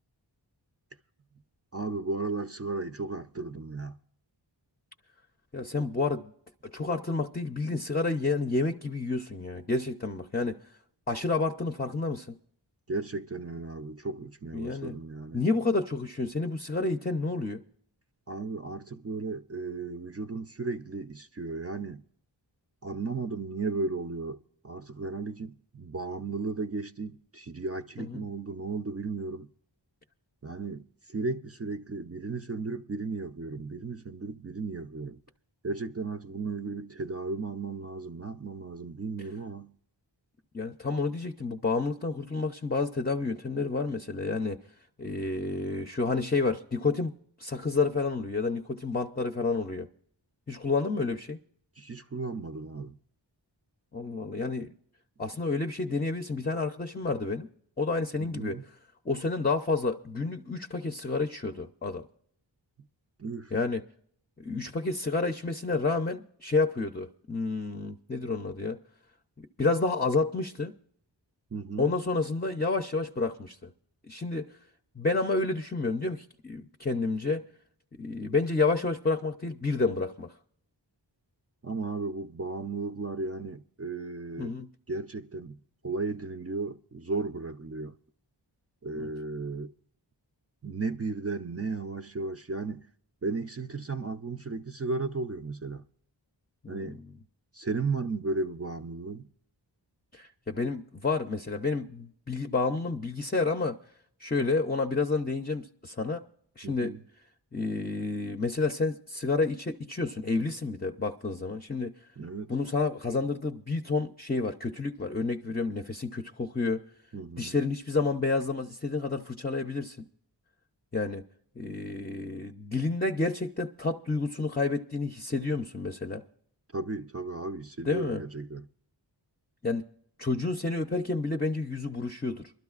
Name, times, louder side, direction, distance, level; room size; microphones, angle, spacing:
voice 1, 1.7-4.0 12.9-15.4 18.3-22.0 22.8-29.5 30.4-35.2 35.6-39.7 51.8-53.0 58.2-58.6 63.2-63.5 71.5-71.9 81.6-84.5 84.9-87.9 88.8-89.7 90.6-92.9 93.2-95.8 96.7-97.0 97.5-99.3 106.6-107.0 112.2-112.5 117.1-117.6 126.7-128.7, right 3 dB, 35° right, 0.4 m, -35 dB
voice 2, 5.5-6.3 6.6-10.6 11.1-12.4 14.5-14.9 15.3-17.6 28.0-28.3 40.5-44.6 45.0-49.9 50.5-51.4 53.9-54.7 55.2-57.5 57.8-58.6 59.1-62.1 63.5-63.8 64.4-68.8 69.4-70.7 71.8-73.7 74.1-74.6 75.0-77.5 78.0-80.3 84.4-84.7 88.9-89.1 96.6-97.0 100.1-103.8 104.2-106.2 106.6-106.9 107.5-111.9 112.5-116.8 117.4-120.0 120.9-121.2 121.6-126.2 127.8-128.2 129.6-129.9 130.2-132.5, left 3 dB, 20° left, 0.5 m, -30 dB
24.5 x 12.5 x 2.4 m
wide cardioid pair, 60°, 46 cm